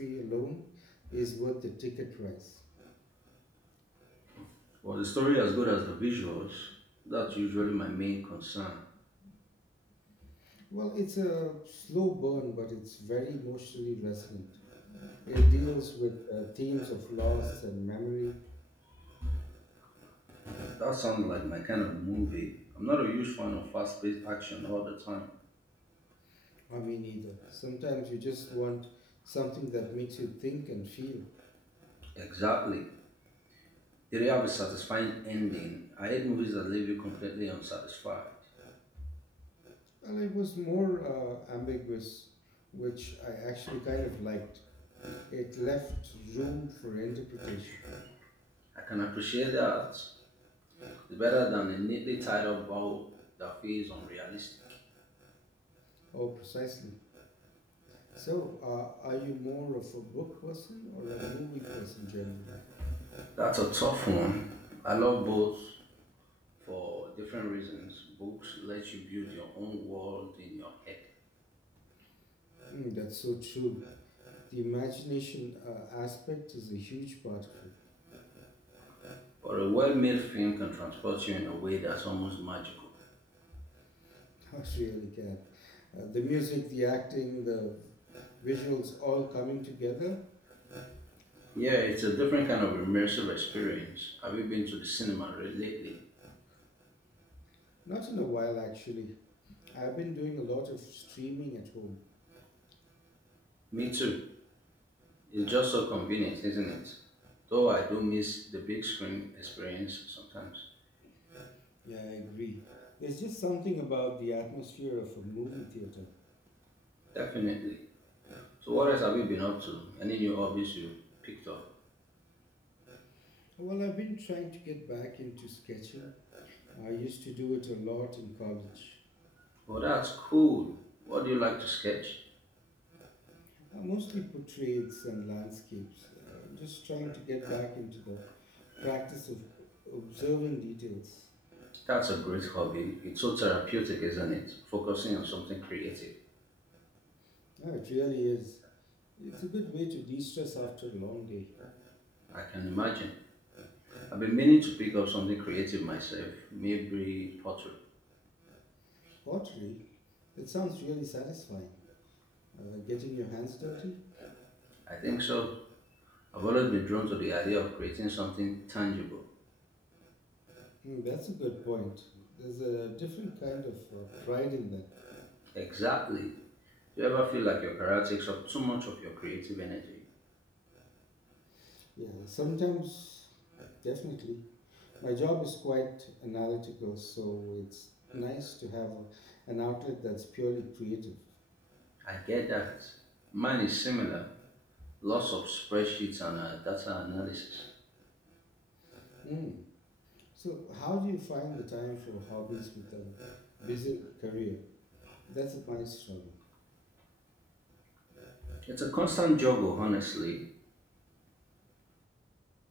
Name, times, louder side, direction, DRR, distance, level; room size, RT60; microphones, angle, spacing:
voice 1, 0.0-2.6 9.2-9.3 10.4-14.5 14.9-18.4 26.7-28.8 29.3-31.2 40.0-42.2 42.7-44.4 45.3-47.7 56.1-56.9 58.2-62.6 72.7-73.8 74.5-77.4 84.4-87.9 88.4-90.2 97.9-99.1 99.7-102.0 111.8-112.6 113.0-116.1 123.6-126.1 126.5-129.0 133.7-138.2 138.5-141.3 147.6-148.6 149.2-151.4 159.3-159.8 160.4-161.7 162.6-163.9 170.8-174.8 181.6-183.3 183.8-184.4 184.7-187.9 188.1-191.1 199.2-199.6 200.4-203.1 203.6-204.6 205.3-206.2, left 1 dB, 55° left, 4 dB, 0.4 m, -37 dB
voice 2, 4.8-6.7 7.1-8.8 14.6-15.7 16.7-16.9 17.2-17.5 18.2-18.3 19.2-19.5 20.0-25.3 27.4-27.5 32.2-32.8 34.1-38.3 38.6-38.7 39.6-39.7 43.7-43.8 44.9-45.3 45.6-45.7 46.4-46.5 47.4-48.1 48.7-50.1 50.8-54.8 57.1-57.2 57.9-58.2 61.0-65.7 66.6-70.9 72.6-72.7 74.2-74.4 77.5-77.6 78.1-78.5 78.7-83.1 84.1-84.2 88.1-88.6 90.6-90.9 91.3-96.3 99.6-99.8 102.3-102.4 103.7-104.2 105.3-107.0 107.5-110.6 111.3-111.5 112.7-112.9 115.5-115.6 117.1-117.8 118.2-120.9 121.2-121.6 122.9-123.0 125.9-126.7 129.7-130.7 131.1-132.2 133.0-133.4 136.2-136.5 137.0-137.1 137.4-137.6 138.2-138.3 138.6-138.9 140.1-140.2 141.5-146.1 149.3-149.4 151.6-151.9 152.3-153.1 153.5-157.7 159.1-159.2 161.8-161.9 163.6-163.8 164.2-164.5 164.9-165.6 166.3-169.2 170.5-170.7 173.5-173.6 174.1-174.3 175.1-175.3 175.5-176.3 177.0-180.0 183.5-183.7 184.9-185.0 192.0-192.9 193.3-194.3 195.0-197.7 198.9-199.2 202.2-202.6 203.2-203.7 205.0-205.4 208.1-210.4, equal, 15° right, -1 dB, 0.4 m, -33 dB
2.3 x 2.0 x 3.5 m, 0.66 s
head